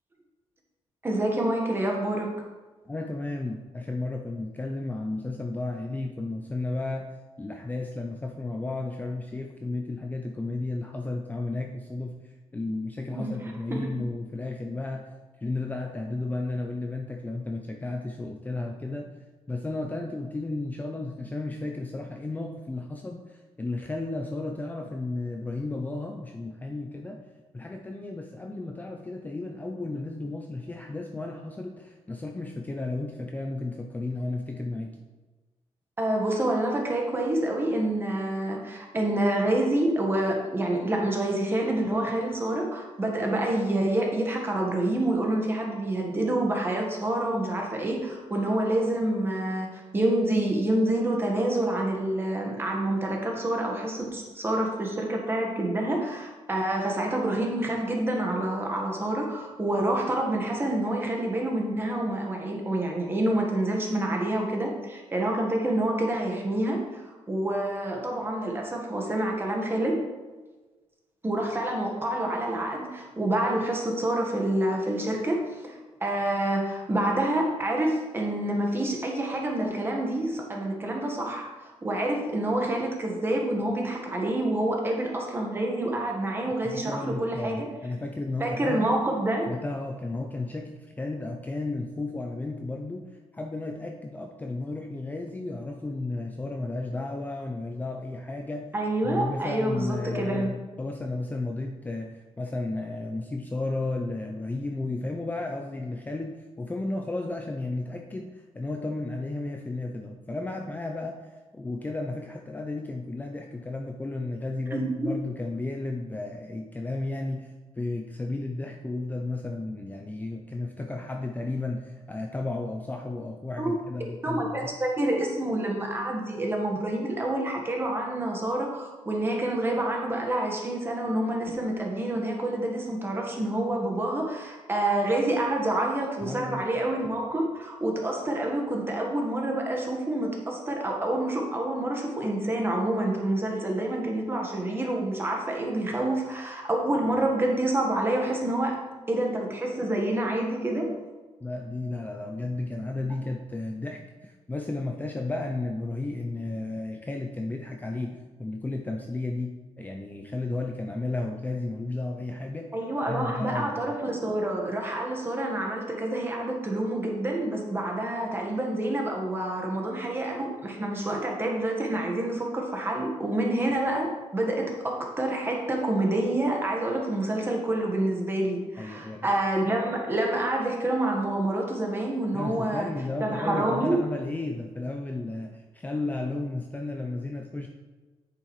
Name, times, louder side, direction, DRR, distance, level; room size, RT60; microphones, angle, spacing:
voice 1, 1.0-2.3 13.1-14.0 36.0-67.0 67.3-70.0 71.2-87.7 88.4-89.5 98.7-100.5 114.7-115.1 123.6-123.7 124.2-148.8 149.1-150.9 162.7-182.9 183.2-184.0, right 1 dB, 20° right, 0 dB, 1.5 m, -27 dB
voice 2, 2.9-7.1 7.4-12.1 12.5-15.1 15.4-19.1 19.5-27.2 27.5-34.9 86.6-88.9 89.5-93.0 93.3-98.7 99.0-124.5 136.2-136.6 151.4-159.5 159.8-162.7 163.1-163.9 178.8-179.3 182.3-187.7, left 2 dB, 15° left, 2 dB, 0.5 m, -33 dB
8.6 x 6.8 x 3.2 m, 1.3 s
cardioid pair, 125°, 11 cm